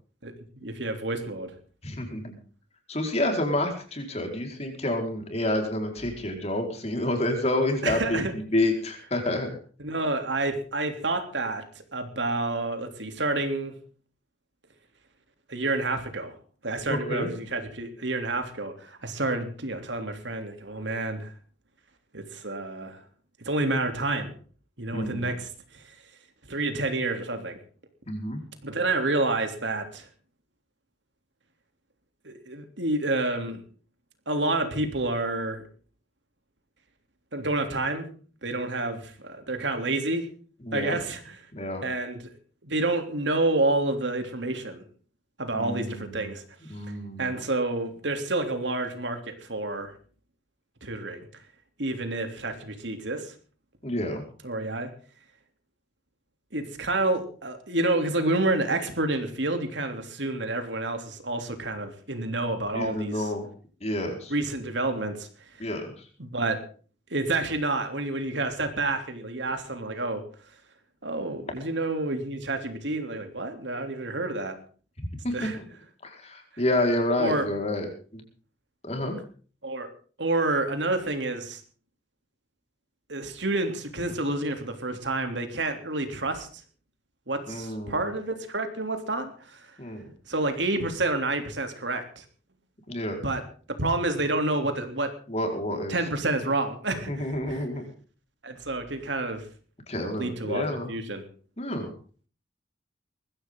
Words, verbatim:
if you have voice mode. So see, as a math tutor, do you think um, A I is going to take your jobs? You know, there's always that big debate. No, I I thought that about, let's see, starting a year and a half ago. Like I started okay. when I was using ChatGPT a year and a half ago. I started, you know, telling my friend, like, oh man, it's uh, it's only a matter of time, you know, mm-hmm. within the next three to ten years or something. Mm-hmm. But then I realized that um, a lot of people are don't have time. They don't have. Uh, they're kind of lazy, yeah. I guess, yeah. and they don't know all of the information about all these different things. Mm. And so there's still like a large market for tutoring, even if ChatGPT exists. Yeah. Or A I. It's kind of, uh, you know, because like when we're an expert in the field, you kind of assume that everyone else is also kind of in the know about in all these know. Yes. recent developments. Yes. But it's actually not. When you when you kind of step back and you, like, you ask them like, oh, oh, did you know you can use ChatGPT? And they're like, what? No, I haven't even heard of that. Yeah, you're right. Or, you're right. Uh-huh. Or or another thing is, the students, because they're losing it for the first time, they can't really trust what's mm. part of it's correct and what's not. Mm. So like eighty percent or ninety percent is correct. Yeah. But the problem is they don't know what the what, what, what ten percent is wrong. And so it can kind of can lead to a lot yeah. of confusion. Hmm.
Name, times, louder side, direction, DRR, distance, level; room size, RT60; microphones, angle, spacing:
voice 1, 0.2-1.5 7.8-8.3 9.8-11.7 11.9-13.8 15.5-16.3 16.6-21.3 22.1-23.0 23.5-24.3 24.8-25.5 25.7-25.8 26.5-27.6 28.6-30.1 32.2-33.6 34.3-35.6 37.3-38.1 38.4-40.3 40.7-41.4 41.8-42.3 42.6-44.8 45.4-46.4 47.2-49.9 50.8-51.3 51.8-53.3 54.4-54.9 56.5-63.3 64.3-65.3 65.6-65.7 66.2-66.6 67.1-70.2 71.0-74.6 75.3-75.6 77.2-77.5 79.6-79.9 80.2-81.6 83.1-86.5 87.3-89.7 90.3-92.2 93.2-93.4 93.8-95.1 95.9-97.6 98.4-99.5 100.2-101.2, right 2 dB, 75° right, 6 dB, 3.3 m, -29 dB
voice 2, 1.8-2.3 2.9-9.5 16.9-17.3 24.9-25.3 28.1-28.4 40.6-41.0 41.5-41.8 45.5-46.3 46.6-47.3 53.8-54.2 62.7-63.5 63.8-64.3 65.6-66.1 75.2-75.7 76.0-77.9 78.1-78.2 78.8-79.2 87.5-88.1 89.8-90.1 92.9-93.2 95.3-96.0 97.1-97.9 99.9-100.9 101.6-101.9, left 1 dB, 35° left, 3 dB, 4.9 m, -29 dB
21.0 x 15.5 x 3.9 m, 0.41 s
head